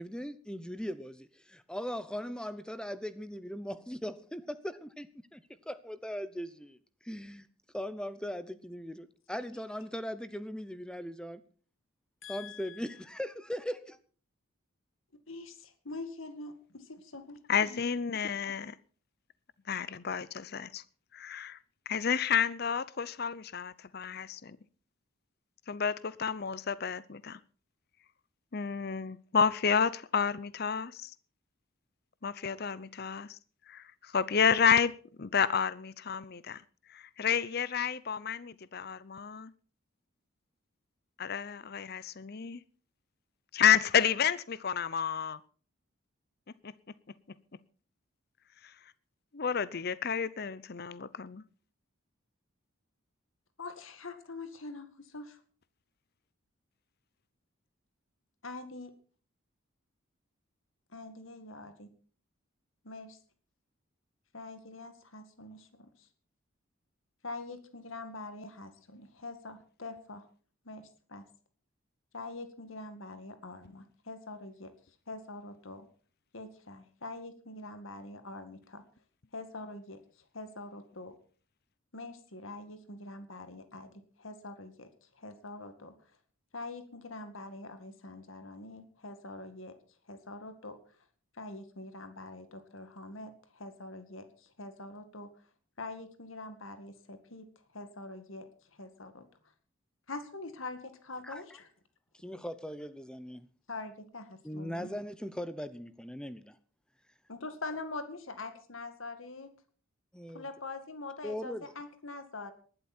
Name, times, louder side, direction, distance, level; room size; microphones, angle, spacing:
voice 1, 0.0-7.5 7.7-11.4 12.3-14.0 101.2-101.4 102.1-103.5 104.4-106.6 110.1-110.5 111.2-111.7, equal, 5° left, 0.8 m, -39 dB
voice 2, 12.2-13.0 15.3-17.8 53.6-55.4 58.4-58.9 60.9-61.9 62.8-63.2 64.3-66.1 67.2-70.3 70.6-71.2 72.1-74.7 75.1-75.9 76.3-78.8 79.3-80.0 80.3-81.2 81.9-83.9 84.2-85.9 86.5-89.8 90.1-90.8 91.3-95.3 95.8-97.5 97.7-99.2 100.1-101.7 103.7-104.9 107.3-109.5 110.3-112.5, left 2 dB, 75° left, 2.1 m, -44 dB
voice 3, 17.5-18.8 19.7-20.8 21.1-21.6 21.9-24.6 25.7-27.4 28.5-31.1 32.2-33.4 33.7-34.9 35.2-36.6 36.9-39.5 41.2-42.6 43.5-45.4 46.6-46.7 48.6-48.7 49.3-51.4, left 7 dB, 50° left, 0.6 m, -30 dB
19.5 x 12.0 x 4.4 m
head